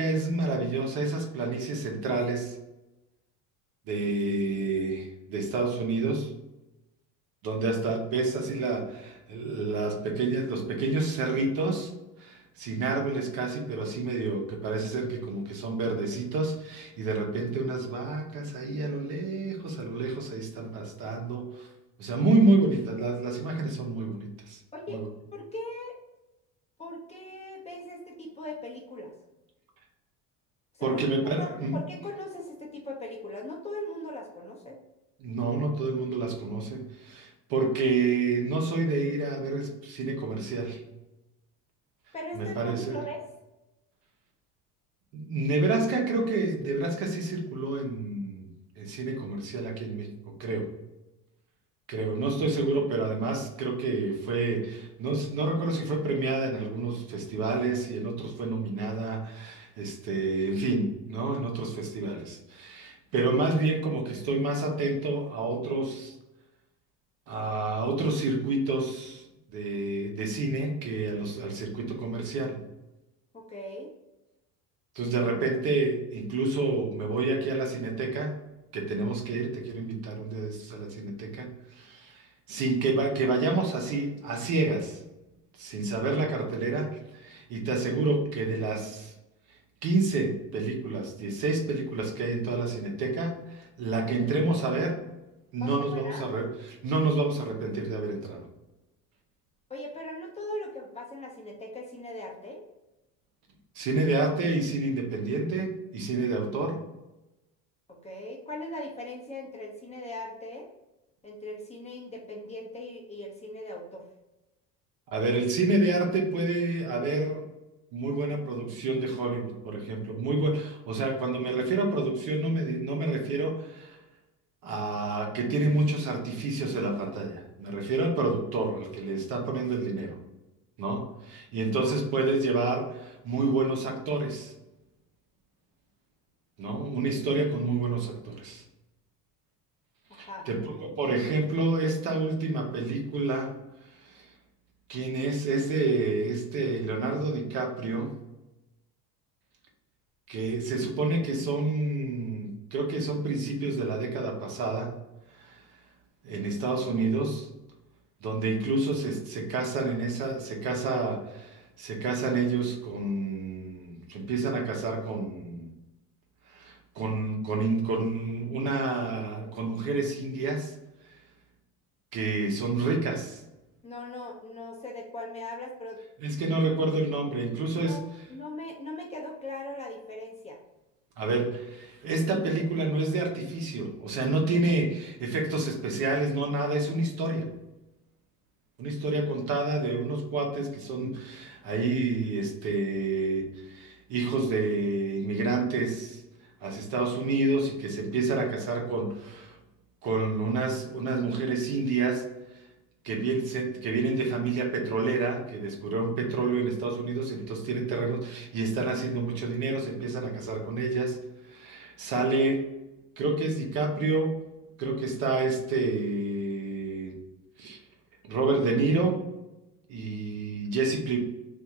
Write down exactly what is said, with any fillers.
Es maravillosa, esas planicies centrales de, de Estados Unidos, donde hasta ves así la, las pequeñas, los pequeños cerritos, sin árboles casi, pero así medio que parece ser que como que son verdecitos, y de repente unas vacas ahí a lo lejos, a lo lejos ahí están pastando. O sea, muy, muy bonitas. Las, las imágenes son muy bonitas. Muy Oye, bu- ¿por qué, por qué ves este tipo de películas? O sea, Porque me ¿cómo- parece... ¿por qué conoces este tipo de películas? No todo el mundo las conoce. No, no todo el mundo las conoce. Porque no soy de ir a ver cine comercial. Pero Me este no, si lo parece. ves. Nebraska, creo que Nebraska sí circuló en, en cine comercial aquí en México, creo. Creo, no estoy seguro, pero además creo que fue, no, no recuerdo si fue premiada en algunos festivales y en otros fue nominada, este, en fin, ¿no? En otros festivales. Pero más bien como que estoy más atento a otros, a otros circuitos de, de cine que a los- al circuito comercial. Ok. Entonces de repente incluso me voy aquí a la Cineteca, que tenemos que ir, te quiero invitar un día de estos a la Cineteca, sin que, va- que vayamos así a ciegas, sin saber la cartelera, y te aseguro que de las quince películas, dieciséis películas que hay en toda la Cineteca, la que entremos a ver, ¿Va a no ser nos buena? vamos a, re- no nos vamos a arrepentir de haber entrado. Oye, pero no todo lo que pasa en la Cineteca es cine de arte. Cine de arte y cine independiente y cine de autor. Ok. ¿Cuál es la diferencia entre el cine de arte, entre el cine independiente y, y el cine de autor? A ver, el cine de arte puede haber muy buena producción de Hollywood, por ejemplo, muy buen, o sea, cuando me refiero a producción no me, no me refiero a que tiene muchos artificios en la pantalla, me refiero al productor, al que le está poniendo el dinero, ¿no? Y entonces puedes llevar muy buenos actores, ¿no? Una historia con muy buenos actores. Te Ajá. pongo, por ejemplo, esta última película, ¿quién es? Es de este Leonardo DiCaprio, que se supone que son, creo que son principios de la década pasada en Estados Unidos, donde incluso se, se casan en esa, se casa, se casan ellos con, se empiezan a casar con, con, con, in- con una, con mujeres indias que son ricas. No, no, no sé de cuál me hablas, pero Es que no recuerdo el nombre, incluso es, no, no me, no me quedó claro la diferencia. a ver, esta película no es de artificio, o sea, no tiene efectos especiales, no nada, es una historia. Una historia contada de unos cuates que son ahí, este, hijos de inmigrantes hacia Estados Unidos y que se empiezan a casar con, con unas, unas mujeres indias que vienen, que vienen de familia petrolera, que descubrieron petróleo en Estados Unidos, y entonces tienen terrenos y están haciendo mucho dinero, se empiezan a casar con ellas. Sale, creo que es DiCaprio, creo que está este Robert De Niro y Jesse Plim.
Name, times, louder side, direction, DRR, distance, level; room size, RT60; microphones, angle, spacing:
voice 1, 0.0-2.6 3.9-6.3 7.4-11.9 12.2-21.7 22.0-24.6 24.9-25.1 30.8-31.8 35.2-40.8 42.3-43.0 45.1-48.5 48.8-50.7 51.9-66.1 67.3-69.2 69.5-72.6 74.9-78.3 78.7-82.2 82.5-85.0 85.6-86.9 87.1-89.1 89.8-95.0 95.5-98.4 103.7-106.8 115.1-117.4 117.9-124.0 124.6-130.2 130.8-134.5 136.6-138.6 140.1-143.5 144.0-144.3 144.9-148.1 150.3-154.9 155.4-155.6 156.2-157.5 158.2-165.7 166.5-170.7 172.1-173.4 176.2-178.0 181.2-187.5 188.8-196.2 196.6-199.6 200.0-202.2 203.0-211.2 211.4-212.7 213.2-214.4 214.8-217.2 217.6-217.8 218.2-219.2 219.9-221.2, right 3 dB, 70° right, 1 dB, 1.0 m, -29 dB
voice 2, 24.7-25.0 25.3-25.9 26.8-29.1 30.8-31.0 31.4-34.8 42.1-43.2 73.3-73.9 95.6-96.2 99.7-102.6 107.9-110.7 111.2-114.0 131.8-131.9 140.1-140.5 173.8-176.0 177.9-178.0 178.3-180.6, left 1 dB, 15° left, 0 dB, 0.7 m, -39 dB
2.8 x 2.7 x 3.6 m, 0.96 s
cardioid pair, 115°, 37 cm